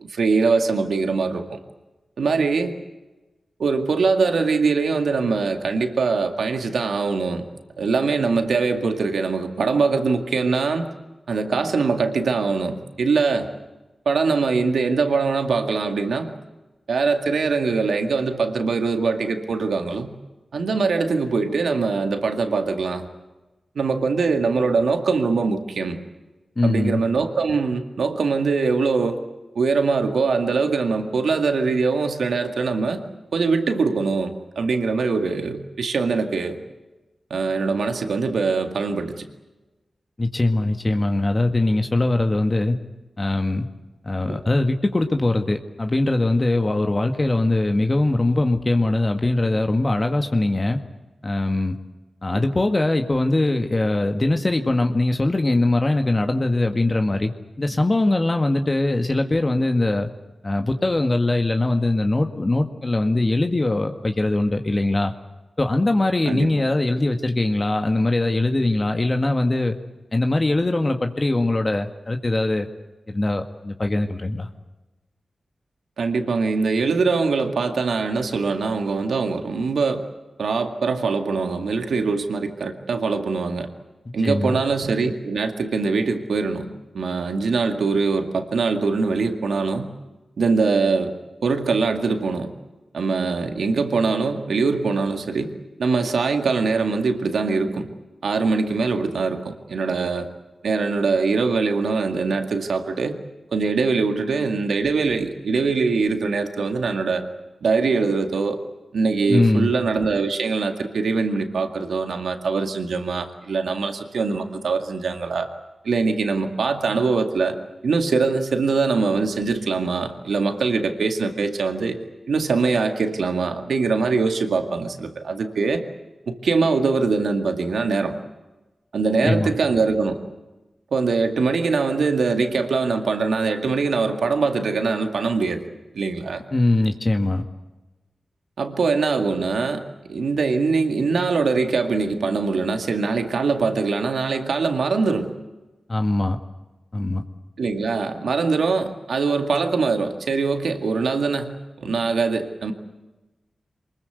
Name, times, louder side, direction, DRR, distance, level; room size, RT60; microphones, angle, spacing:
voice 1, 0.0-1.6 2.2-2.7 3.6-7.4 7.8-10.9 11.3-13.5 14.1-16.3 16.9-20.2 20.5-23.0 23.8-26.0 26.6-29.2 29.6-33.0 33.3-36.6 37.3-39.2 44.3-44.4 52.3-52.4 66.3-66.5 76.0-80.0 80.4-83.7 84.1-86.7 86.9-89.9 90.4-91.1 91.4-92.5 92.9-95.5 95.8-97.9 98.2-100.3 100.6-103.2 103.5-107.2 107.6-108.6 108.9-115.5 115.8-117.6 117.8-122.0 122.3-125.8 126.3-128.2 128.9-130.2 130.9-135.7 135.9-136.4 138.6-139.8 140.1-145.3 147.6-152.7, right 4 dB, 85° right, 6 dB, 2.1 m, -22 dB
voice 2, 26.6-27.0 40.2-42.8 43.2-43.7 44.0-50.8 51.2-51.8 52.2-57.3 57.6-60.1 60.4-65.1 65.6-69.8 70.1-72.7 73.1-74.5 84.2-84.6 109.3-109.7 129.2-129.5 136.5-137.4 145.9-146.4 146.9-147.2, left 2 dB, 35° left, 5 dB, 1.9 m, -21 dB
24.0 x 21.5 x 8.1 m, 1.1 s
cardioid pair, 40°, 0 cm